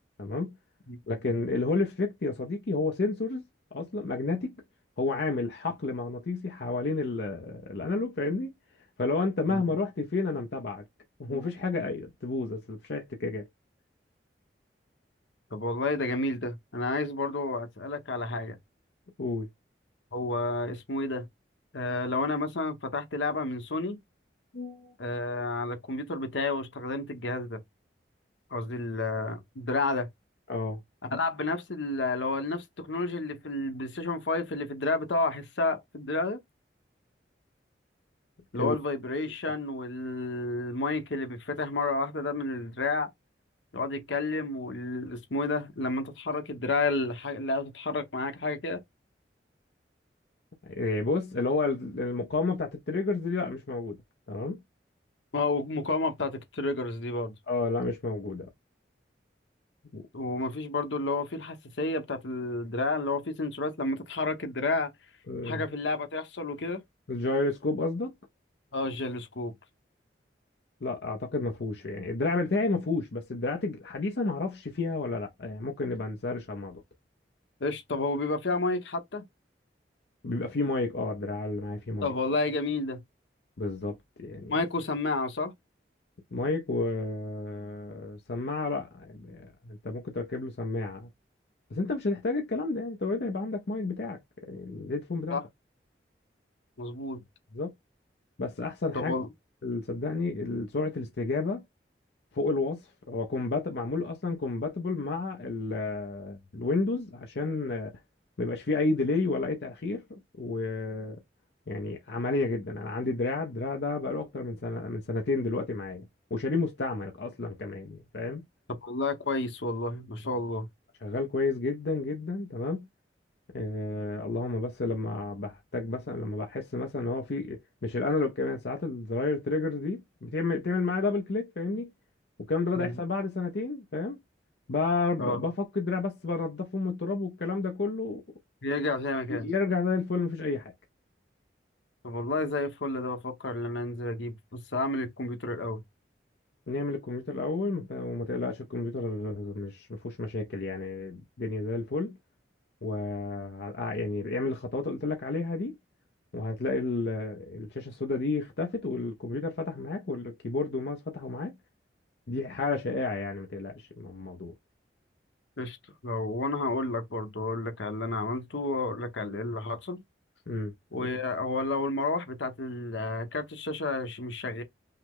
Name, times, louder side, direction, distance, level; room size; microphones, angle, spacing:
voice 1, 0.2-0.6 1.1-3.4 3.7-4.5 5.0-8.5 9.0-10.8 11.2-13.5 19.2-19.5 24.5-24.9 30.5-30.8 31.1-31.2 38.6-38.8 50.6-54.0 54.3-54.6 57.5-58.5 59.9-60.0 65.3-65.7 67.1-68.1 70.8-76.8 80.2-82.1 83.6-84.6 86.3-91.1 91.7-95.4 97.5-97.7 98.4-99.1 99.6-101.6 102.3-107.9 108.4-111.2 111.7-116.1 116.3-118.4 121.0-122.9 123.5-131.9 132.5-134.2 134.7-138.2 139.3-140.7 146.7-152.2 152.8-155.8 156.3-161.5 162.3-164.5 170.5-171.1, left 3 dB, 65° left, 0.6 m, -31 dB
voice 2, 15.5-18.6 20.1-21.3 21.7-24.0 25.0-27.6 28.5-30.1 31.1-36.4 38.5-43.1 43.7-48.8 55.3-57.3 60.1-64.9 65.4-66.8 68.7-69.5 77.6-79.2 82.0-83.0 84.5-85.5 95.3-95.4 96.8-97.2 98.9-99.3 118.8-120.7 132.7-132.9 135.2-135.4 138.6-139.5 142.0-145.8 165.6-165.8 166.0-170.0 170.9-174.6, left 2 dB, 85° left, 1.1 m, -31 dB
5.5 x 2.1 x 3.7 m
head